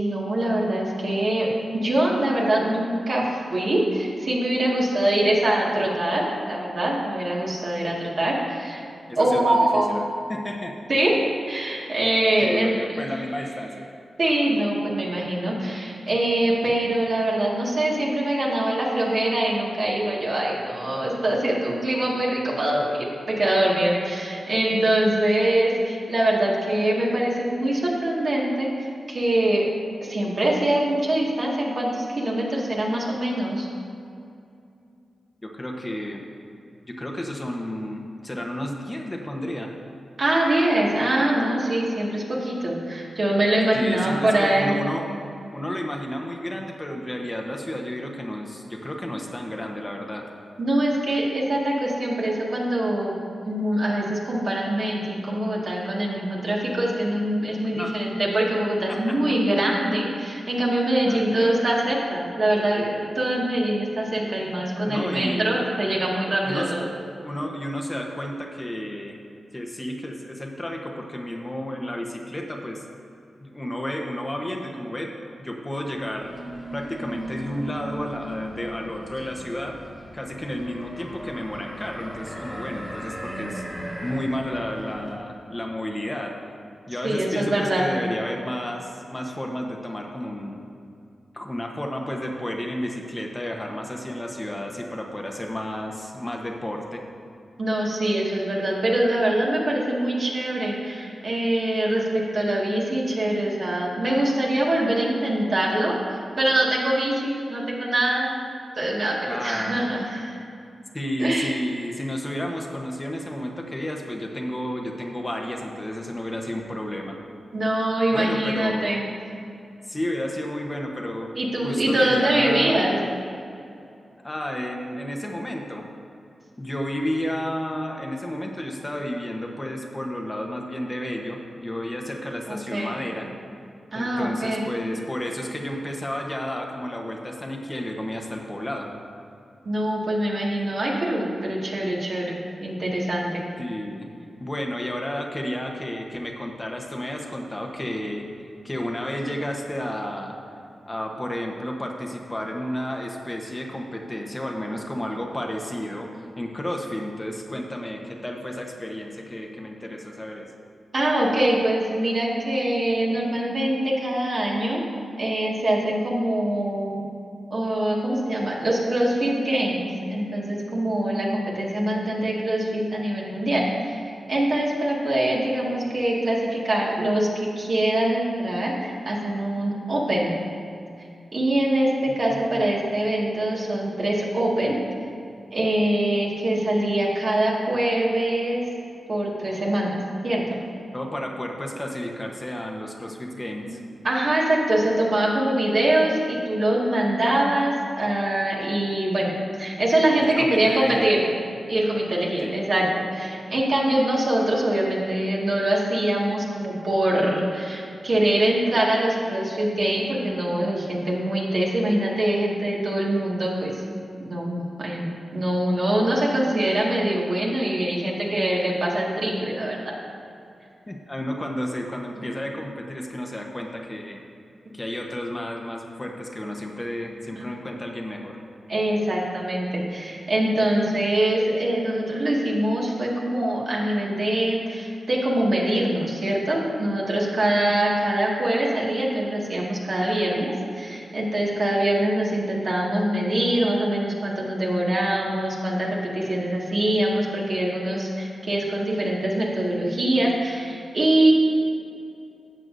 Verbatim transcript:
No, la verdad es que yo, la verdad, nunca fui. Sí me hubiera gustado ir es a trotar, la verdad, me hubiera gustado ir a trotar. Eso sí es más difícil, O, ¿eh? sí, Sí, eh, porque pues la misma distancia. sí, no, pues me imagino. Eh, pero la verdad, no sé, siempre me ganaba la flojera y nunca iba yo, ay, no, está haciendo un clima muy rico para dormir, me quedaba dormida. Entonces, la verdad que me parece muy sorprendente que siempre hacías mucha distancia. ¿Cuántos kilómetros eran más o menos? Yo creo que, yo creo que esos son, serán unos diez le pondría. Ah, diez. Ah, no, sí, siempre es poquito. Yo me lo Sí, imaginaba eso, por eso ahí. uno, uno, uno lo imagina muy grande, pero en realidad la ciudad yo creo que no es, yo creo que no es tan grande, la verdad. No, es que esa es la cuestión, por eso cuando mm, a veces comparan Medellín con Bogotá con el mismo tráfico, es que no, es muy No, diferente porque Bogotá es muy grande, en cambio Medellín todo ok. está cerca, la verdad todo en Medellín está cerca y más con el No, metro y se llega muy rápido uno, a se- todo. uno, y uno se da cuenta que, que sí, que es, es el tráfico, porque mismo en la bicicleta, pues uno ve, uno va viendo y como ve, yo puedo llegar prácticamente de un lado a la- de- al otro de la ciudad, casi que en el mismo tiempo que me demora en carro. Entonces uno, bueno, entonces porque es muy mala la, la, la movilidad. Yo a Sí, veces eso es pienso pues que verdad. debería haber más, más formas de tomar como un, una forma pues de poder ir en bicicleta y viajar más así en la ciudad, así para poder hacer más, más deporte. No, sí, eso es verdad, pero la verdad me parece muy chévere. Eh, respecto a la bici, chévere, o sea, me gustaría volver a intentarlo, pero no tengo bici, no tengo nada, entonces me da pereza. Claro. Si, si, si nos hubiéramos conocido en ese momento que días, pues yo tengo, yo tengo varias, entonces eso no hubiera sido un problema. No, Bueno, pero imagínate. sí, hubiera sido muy bueno, pero ¿Y tú, y justo tú dónde vivías? quería... Ah, en, en ese momento. Yo vivía, en ese momento yo estaba viviendo pues por los lados más bien de Bello, yo vivía cerca de la Ok. estación Madera, Ah, ok. entonces pues por eso es que yo empezaba ya, daba como la vuelta hasta Niquia y luego me iba hasta el poblado. No, pues me imagino. Ay, pero, pero chévere, chévere, interesante. Sí. Bueno, y ahora quería que, que me contaras, tú me habías contado que, que una vez llegaste a, a, por ejemplo, participar en una especie de competencia o al menos como algo parecido en CrossFit. Entonces cuéntame qué tal fue esa experiencia, que, que me interesó saber eso. Ah, ok, pues mira que normalmente cada año eh, se hacen como, oh, ¿cómo se llama? Los CrossFit Games. Entonces, como la competencia más grande de CrossFit a nivel mundial. Entonces, para poder, digamos que clasificar, los que quieran entrar hacen un Open. Y en este caso, para este evento, son tres Open eh, que salía cada jueves por tres semanas, ¿cierto? Todo para poder pues clasificarse a los CrossFit Games. Ajá, exacto, se tomaba como videos y tú los mandabas, ah, y bueno, eso es la Y el gente que quería comité elegía. competir y el comité elegía, Sí. exacto. En cambio, nosotros obviamente no lo hacíamos como por querer entrar a los CrossFit Games porque no hay gente muy tesa, imagínate gente de todo el mundo, pues no, ay, no, uno, uno se considera medio bueno y hay gente que le pasa el triple, la verdad. A uno cuando, se, cuando empieza a competir es que uno se da cuenta que, que hay otros más, más fuertes que uno, siempre, siempre uno encuentra a alguien mejor. Exactamente. Entonces, eh, nosotros lo hicimos fue como a nivel de, de como medirnos, ¿cierto? Nosotros cada, cada jueves salía, entonces lo hacíamos cada viernes. Entonces, cada viernes nos intentábamos medir más o menos cuánto nos devorábamos, cuántas repeticiones hacíamos, porque hay algunos que es con diferentes metodologías. Y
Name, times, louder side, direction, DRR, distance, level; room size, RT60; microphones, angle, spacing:
voice 1, 0.0-8.8 9.2-10.0 10.9-11.2 11.5-12.8 14.2-29.7 30.0-33.7 40.2-44.8 50.6-53.1 53.5-66.9 87.0-87.9 97.6-108.3 108.8-109.1 109.4-110.4 111.2-111.5 117.5-119.0 121.4-123.0 132.5-133.0 133.9-134.6 139.7-143.4 160.9-164.8 165.2-167.0 167.5-174.0 174.3-180.4 181.3-184.8 185.5-188.7 189.1-190.0 190.2-190.6 194.0-201.3 201.7-202.9 203.1-213.7 214.2-219.9 222.2-222.3 227.4-227.5 228.7-251.3, right 1 dB, 60° right, -4 dB, 1.9 m, -23 dB
voice 2, 9.1-10.0 10.3-10.8 12.4-13.9 35.4-36.2 36.8-39.7 43.7-45.1 45.5-50.3 57.7-57.9 58.9-59.4 61.0-61.5 64.8-65.6 66.4-66.8 67.2-69.2 69.5-72.8 73.4-75.1 75.4-76.3 76.7-79.8 80.1-83.6 84.0-86.3 86.9-90.6 91.3-97.0 109.3-109.8 110.9-117.2 118.1-118.9 119.9-121.3 121.6-122.8 124.2-125.8 126.6-133.3 133.9-138.9 143.6-144.1 144.4-150.4 150.9-160.5 182.3-182.7 190.9-193.8 200.2-201.1 202.4-202.5 220.9-224.2 224.7-228.4, left 1 dB, 25° left, 1 dB, 1.1 m, -31 dB
sound 1, 75.8-85.2, right 1 dB, 5° right, 1.7 m, -37 dB
12.5 x 7.4 x 2.7 m, 2.5 s
cardioid pair, 50°, 0 cm